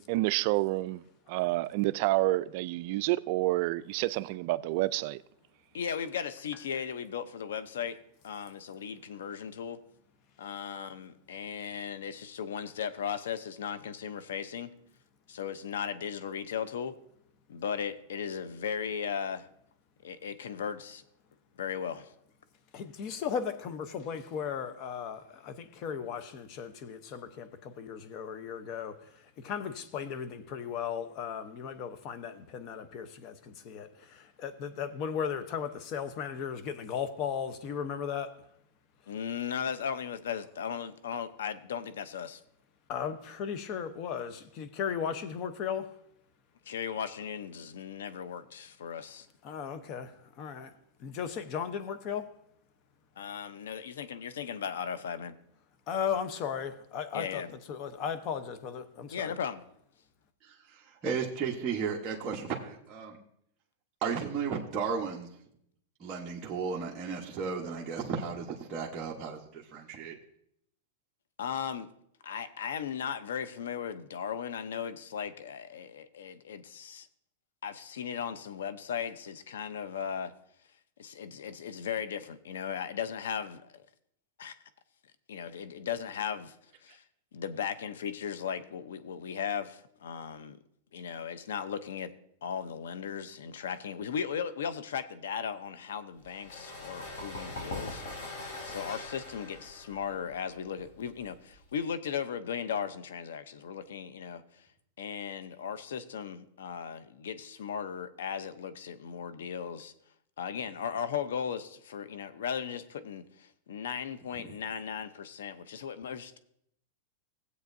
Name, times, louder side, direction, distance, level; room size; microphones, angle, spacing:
voice 1, 0.0-5.2, right 18 dB, 50° right, 0.3 m, -29 dB
voice 2, 5.7-8.0 8.2-9.8 10.4-14.7 15.3-17.0 17.5-19.5 20.0-21.0 21.6-22.1 39.1-42.4 46.7-49.3 53.2-55.3 57.1-57.5 59.1-59.6 71.4-71.9 72.2-77.1 77.6-80.3 81.0-83.8 84.4-84.6 85.3-86.5 86.8-87.0 87.3-90.6 90.9-92.1 92.4-98.0 98.6-104.7 105.0-109.9 110.4-116.4, left 7 dB, 85° left, 0.7 m, -37 dB
voice 3, 22.7-38.5 42.9-46.0 49.4-50.7 51.0-52.3 55.9-57.4 57.7-59.3, left 7 dB, 40° left, 0.8 m, -36 dB
voice 4, 60.4-63.2 64.0-65.3 66.0-70.1 86.9-87.0 114.4-114.5, right 6 dB, 25° right, 1.1 m, -34 dB
sound 1, 96.2-101.7, left 2 dB, 55° left, 3.7 m, -42 dB
16.5 x 8.1 x 2.6 m
supercardioid pair, 145°, 0 cm